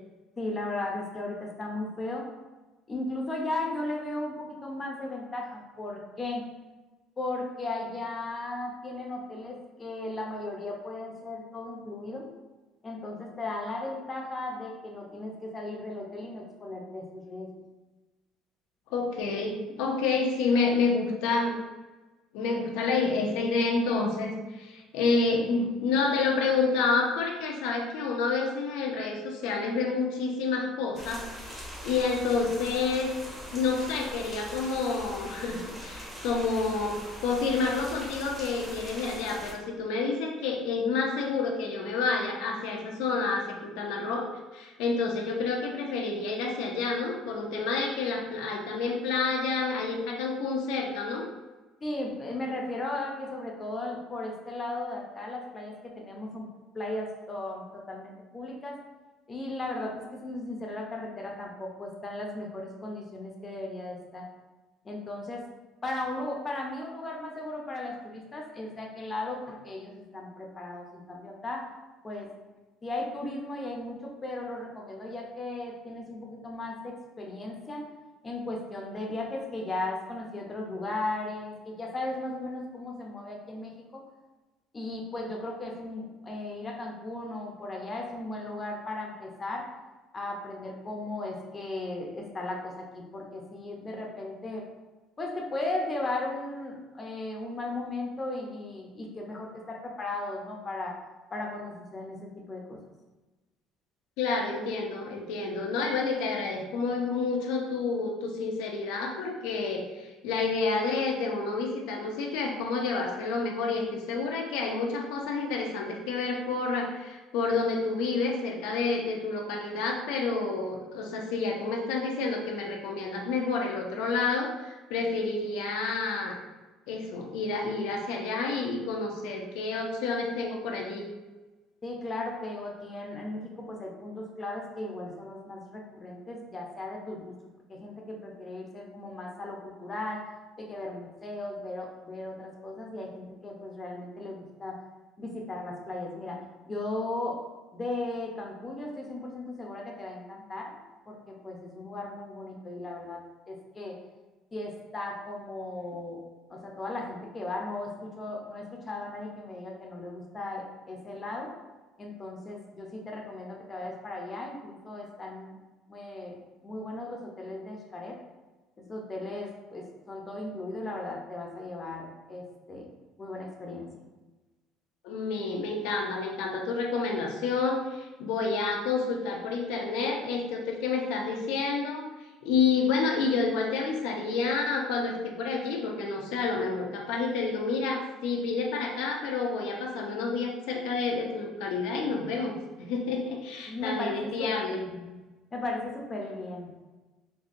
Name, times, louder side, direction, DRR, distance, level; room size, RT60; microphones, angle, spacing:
voice 1, 0.4-2.2 2.9-6.4 7.2-12.3 12.8-17.5 51.8-56.5 56.7-58.8 59.3-64.2 64.8-65.4 65.8-71.7 72.0-72.3 72.8-77.8 78.2-84.0 84.7-89.7 90.1-94.6 95.2-100.9 101.3-102.8 131.8-137.3 137.7-140.2 140.6-144.8 145.2-147.4 147.7-153.2 153.5-154.0 154.5-156.2 156.5-161.5 162.0-165.6 165.9-166.4 166.6-168.2 168.8-172.9 173.2-173.9 193.7-194.5 194.9-195.2 195.5-196.7, left 2 dB, 20° left, 0 dB, 0.6 m, -36 dB
voice 2, 18.9-21.6 22.3-33.1 33.5-44.3 44.5-51.2 104.2-126.4 126.9-131.1 175.0-182.1 182.4-192.5 192.9-194.8, left 4 dB, 90° left, 1 dB, 0.6 m, -29 dB
sound 1, 30.9-39.5, equal, 5° right, 0.8 m, -42 dB
4.1 x 2.6 x 2.5 m, 1.2 s
cardioid pair, 135°, 0 cm